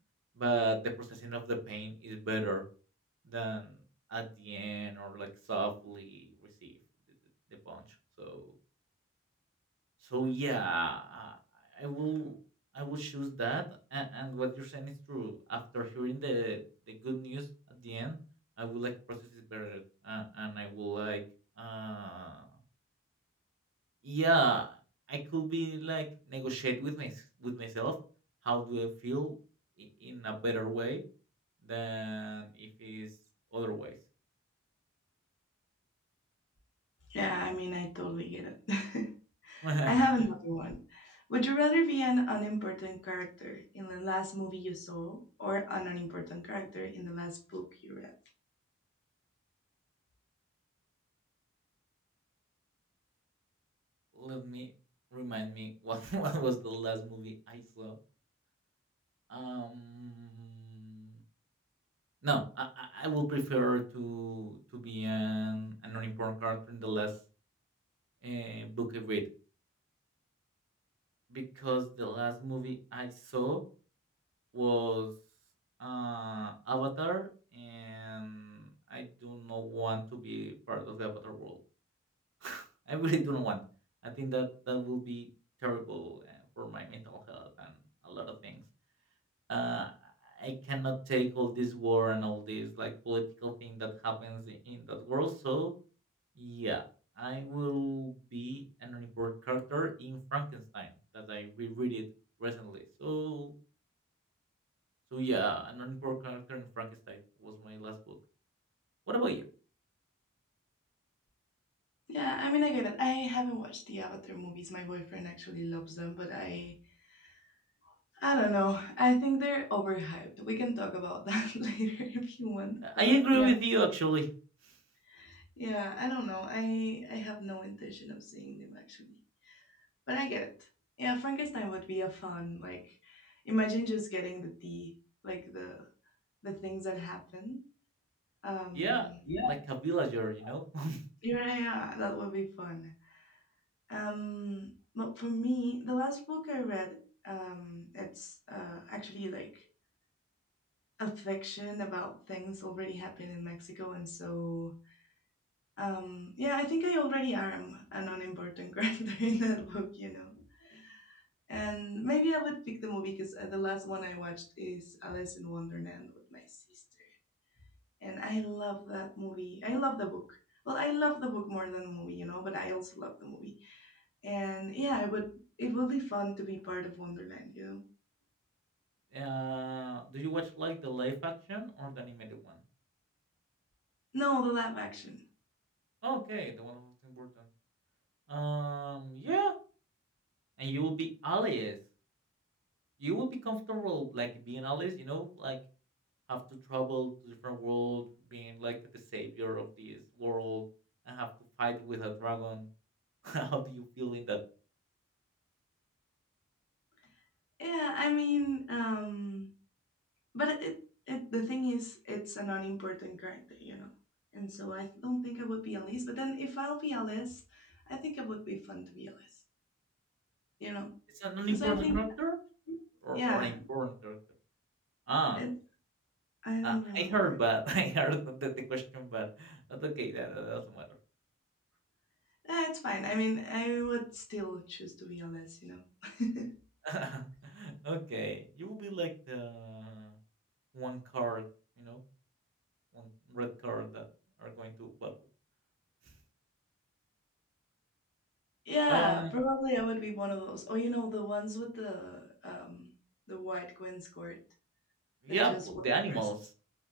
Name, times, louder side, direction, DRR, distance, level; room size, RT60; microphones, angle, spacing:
voice 1, 0.4-2.6 3.2-3.7 4.1-6.3 6.6-6.7 7.7-7.8 8.2-8.4 10.1-11.4 11.7-12.4 12.7-13.6 13.9-16.6 16.9-18.2 18.6-21.2 21.6-22.5 24.0-24.8 25.1-27.9 28.4-29.3 29.8-31.0 31.6-33.1 33.5-33.9 39.6-39.9 54.2-54.7 55.1-58.0 59.3-61.2 62.2-67.1 68.2-69.2 71.3-73.6 74.5-75.1 75.8-77.3 77.5-81.6 82.4-83.6 84.0-85.3 85.6-87.8 88.0-88.6 89.5-89.9 90.4-95.7 96.4-96.8 97.2-102.0 102.4-103.5 105.1-108.1 109.1-109.4 122.8-124.3 138.7-139.1 139.4-141.0 179.1-182.6 186.0-187.4 188.3-189.5 190.6-191.8 193.0-195.6 196.3-196.4 196.7-198.0 198.3-198.8 199.1-200.6 201.1-201.3 201.6-202.7 203.2-204.4 221.2-222.3 223.0-224.2 225.1-225.4 226.6-230.9 236.8-240.1 240.7-241.4 241.8-242.0 242.9-244.1 244.4-245.1 248.9-249.3 255.2-256.6, right 2 dB, 80° right, 3 dB, 0.6 m, -35 dB
voice 2, 37.1-39.1 39.4-48.1 112.1-116.8 118.2-123.5 125.1-129.0 129.5-129.6 130.1-130.5 131.0-134.9 135.2-135.9 136.4-137.6 138.4-139.6 141.2-142.9 143.9-144.7 144.9-147.0 147.2-149.6 151.0-154.8 155.8-161.2 161.5-166.4 168.0-170.4 170.7-173.9 174.2-175.3 175.6-177.8 184.1-185.2 207.6-209.5 210.3-210.8 211.1-213.9 214.3-219.1 220.6-220.9 221.5-222.0 223.2-223.7 225.4-225.5 226.4-227.2 232.4-236.5 248.7-252.9 253.3-254.4 255.3-255.8 256.1-256.2, left 1 dB, 65° left, 1 dB, 0.7 m, -35 dB
2.8 x 2.2 x 2.3 m, 0.36 s
head